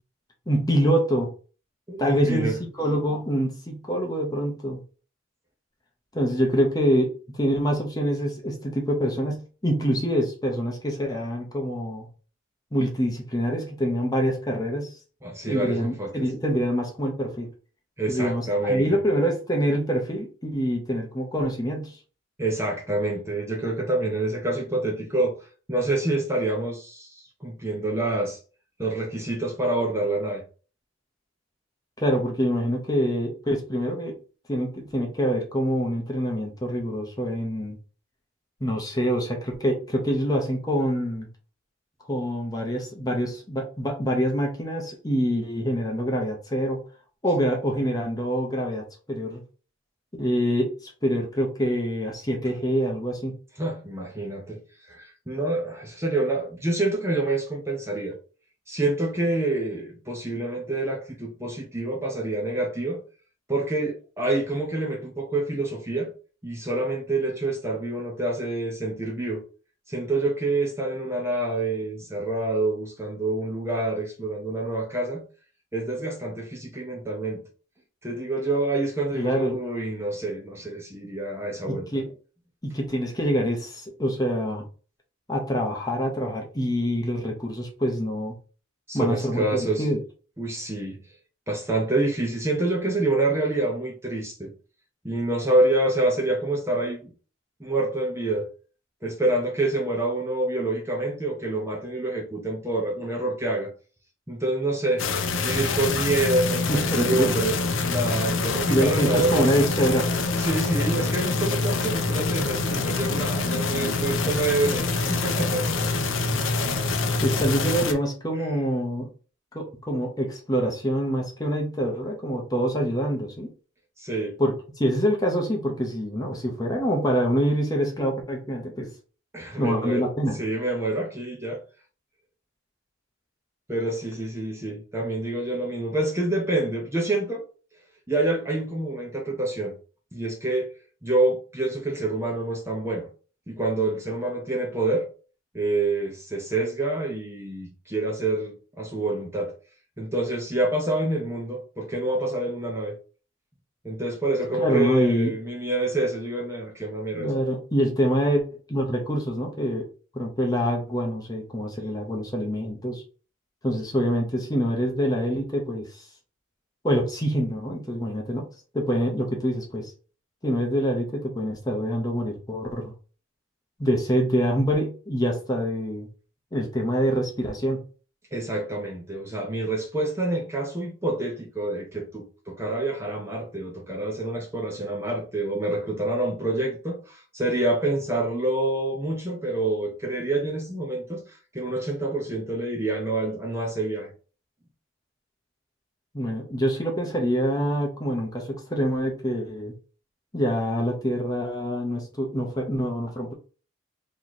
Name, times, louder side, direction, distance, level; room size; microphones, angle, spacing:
voice 1, 0.5-1.3 2.0-4.8 6.1-12.1 12.7-15.0 15.5-17.5 18.1-22.0 32.0-34.2 34.5-37.8 38.6-41.3 42.1-46.8 47.2-49.4 50.2-53.3 79.1-79.6 81.7-82.1 82.6-84.6 85.3-88.3 88.9-90.0 106.7-107.3 108.7-110.1 117.2-119.1 119.5-123.5 124.4-128.9 129.6-130.4 154.6-155.3 157.1-158.4 158.7-159.8 160.1-163.0 163.6-166.1 166.8-168.5 168.7-169.9 170.4-172.9 173.8-176.1 176.5-177.8 196.1-199.7 200.3-203.3, equal, 20° left, 0.9 m, -25 dB
voice 2, 1.9-2.6 15.2-16.1 18.0-19.0 22.4-25.4 25.7-28.4 28.8-30.4 53.6-54.6 54.9-58.2 58.7-63.0 63.5-66.1 66.4-69.4 69.9-75.2 75.7-77.4 78.0-81.9 88.9-89.9 90.4-91.0 91.5-94.5 95.0-97.1 97.6-98.5 99.0-103.7 104.3-105.1 105.4-107.6 107.9-109.5 110.4-115.8 118.4-118.5 124.0-124.3 129.3-130.1 130.3-131.6 133.7-137.4 138.1-139.7 140.1-140.7 141.0-143.1 143.5-145.1 145.5-149.5 150.0-153.0 153.8-157.3 178.3-194.1, right 2 dB, 10° right, 0.8 m, -27 dB
sound 1, 105.0-117.9, left 3 dB, 70° left, 0.6 m, -26 dB
3.1 x 3.0 x 4.0 m
head